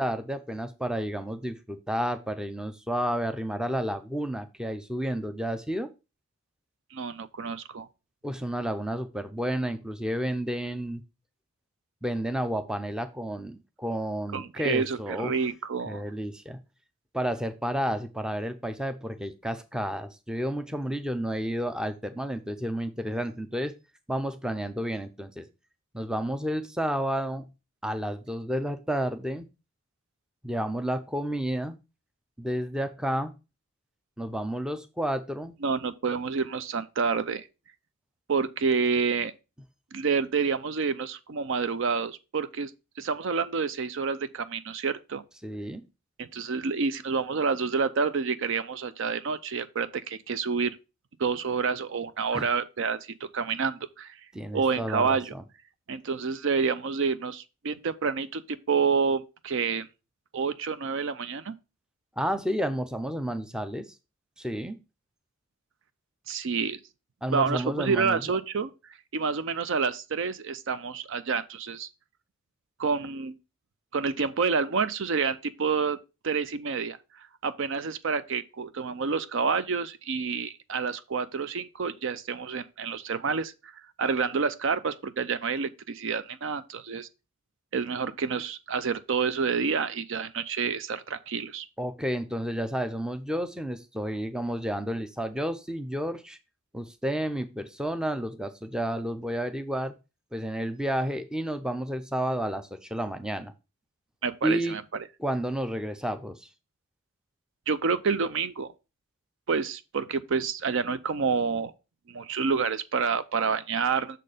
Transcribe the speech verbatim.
tarde apenas para, digamos, disfrutar, para irnos suave, arrimar a la laguna que hay subiendo. ¿Ya ha sido? No, no conozco. Pues una laguna súper buena, inclusive venden, venden agua panela con, con Con queso, queso. qué Uf, qué rico. delicia. Para hacer paradas y para ver el paisaje, porque hay cascadas. Yo he ido mucho a Murillo, no he ido al termal, entonces sí es muy interesante. Entonces vamos planeando bien. Entonces nos vamos el sábado a las dos de la tarde, llevamos la comida desde acá, nos vamos los cuatro. No, no podemos irnos tan tarde, porque de- deberíamos de irnos como madrugados, porque es- estamos hablando de seis horas de camino, ¿cierto? Sí, Entonces, y si nos vamos a las dos de la tarde, llegaríamos allá de noche, y acuérdate que hay que subir dos horas o una hora pedacito caminando o tienes en toda la caballo. razón. Entonces deberíamos de irnos bien tempranito, tipo que ocho o nueve de la mañana. Ah, sí, almorzamos en Manizales. Sí, Sí, vamos, nos almorzamos podemos en ir a las Manizales. ocho y más o menos a las tres estamos allá. Entonces, con, con el tiempo del almuerzo serían tipo tres y media. Apenas es para que co- tomemos los caballos y a las cuatro o cinco ya estemos en, en los termales arreglando las carpas porque allá no hay electricidad ni nada. Entonces, es mejor que nos hacer todo eso de día y ya de noche estar tranquilos. Ok, entonces ya sabes, somos Justin, estoy, digamos, llevando el listado. Justin, George, usted, mi persona, los gastos ya los voy a averiguar, pues en el viaje y nos vamos el sábado a las ocho de la mañana. Me parece, me ¿Y parece. cuándo nos regresamos? Yo creo que el domingo, pues, porque pues allá no hay como muchos lugares para, para bañar,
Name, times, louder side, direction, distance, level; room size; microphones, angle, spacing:
voice 1, 0.0-5.9 8.2-11.0 12.0-15.3 15.9-16.6 17.1-23.7 24.1-25.5 25.9-27.5 27.8-29.5 30.4-31.8 32.4-33.3 34.2-35.5 45.4-45.8 52.3-52.5 54.3-55.4 62.2-63.9 64.4-64.8 67.2-68.2 91.8-96.4 96.7-99.9 100.3-103.5 104.4-104.7 105.2-106.5, equal, 5° right, 0.5 m, -31 dB
voice 2, 6.9-7.9 14.3-16.0 35.6-37.5 38.3-39.3 39.9-42.7 43.0-45.2 46.2-50.8 51.2-53.0 53.3-54.2 54.5-55.3 55.9-59.9 60.3-61.5 66.3-66.8 67.3-68.7 69.1-71.9 72.8-73.3 73.9-76.0 76.2-77.0 77.4-83.7 84.0-87.1 87.7-91.7 104.2-104.8 107.7-108.7 109.5-111.7 112.1-114.2, right 5 dB, 65° right, 0.5 m, -28 dB
6.5 x 4.3 x 4.9 m
head